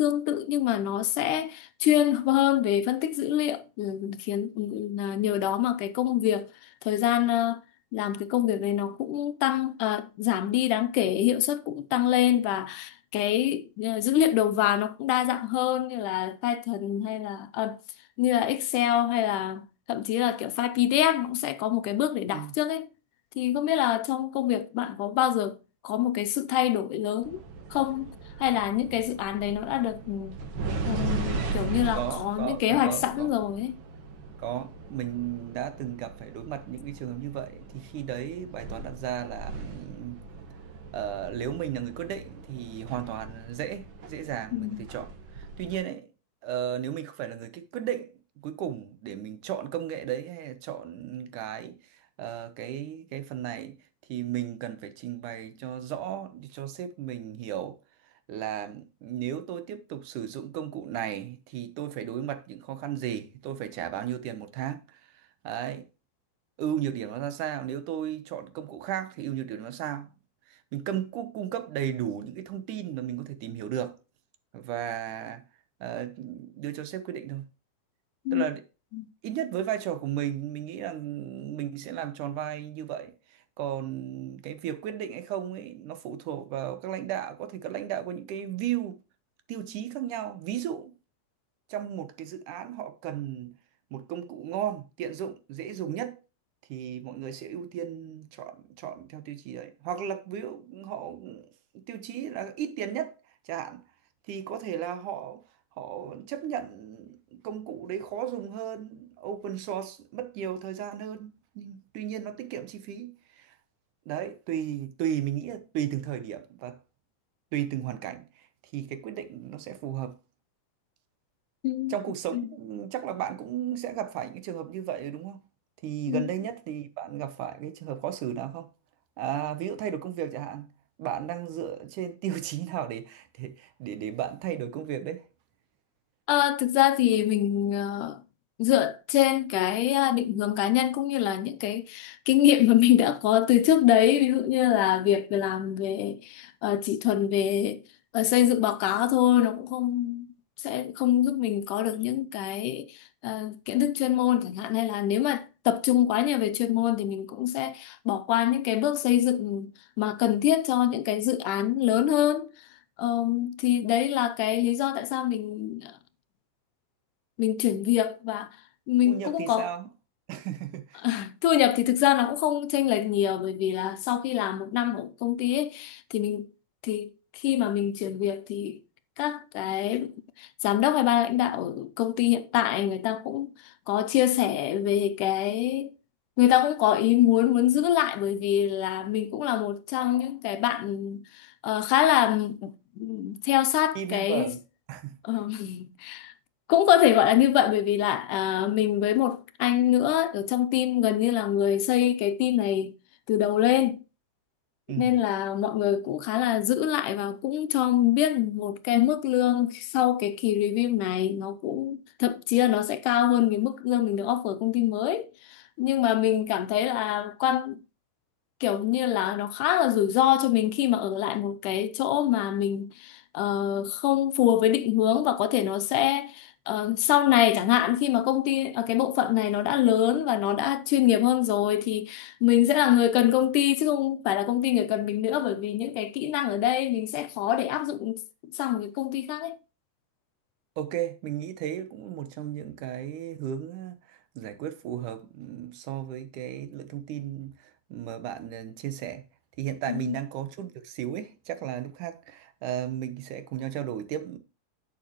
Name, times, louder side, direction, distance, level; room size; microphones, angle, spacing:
voice 1, 0.0-6.5 6.8-7.6 7.9-17.8 18.2-22.9 23.4-25.6 25.8-27.4 27.7-28.1 28.4-30.4 30.9-33.8 44.5-44.8 78.3-78.5 78.9-79.1 121.6-121.9 122.3-122.5 126.1-126.2 136.3-138.2 138.6-147.8 148.1-150.3 150.6-159.7 160.0-162.5 163.0-166.0 167.4-168.5 168.9-169.7 171.0-176.5 176.8-178.8 179.2-180.1 180.4-183.5 183.9-185.9 186.4-194.5 195.2-196.3 196.7-202.9 203.3-204.0 205.0-217.8 218.6-238.2 238.5-239.6 249.9-250.2, left 12 dB, 90° left, 2.3 m, -25 dB
sound 1, 27.2-45.8, right 4 dB, 55° right, 1.6 m, -38 dB
voice 2, 31.9-33.3 34.4-40.2 40.9-46.1 46.4-53.8 54.1-57.8 58.3-65.9 66.6-70.1 70.5-74.0 74.5-75.4 75.8-77.5 78.3-78.6 79.2-89.0 89.5-90.9 91.7-93.5 93.9-96.2 96.7-101.5 101.7-103.1 103.5-103.8 104.3-105.4 105.8-113.6 114.1-116.8 117.5-118.5 118.7-120.2 121.9-125.4 125.8-128.7 129.2-130.7 131.0-135.2 169.1-169.9 170.3-171.0 194.0-194.6 194.9-195.2 204.9-205.2 240.8-249.3 249.6-254.4, right 11 dB, 80° right, 2.5 m, -34 dB
10.5 x 8.4 x 3.0 m
omnidirectional pair, 3.5 m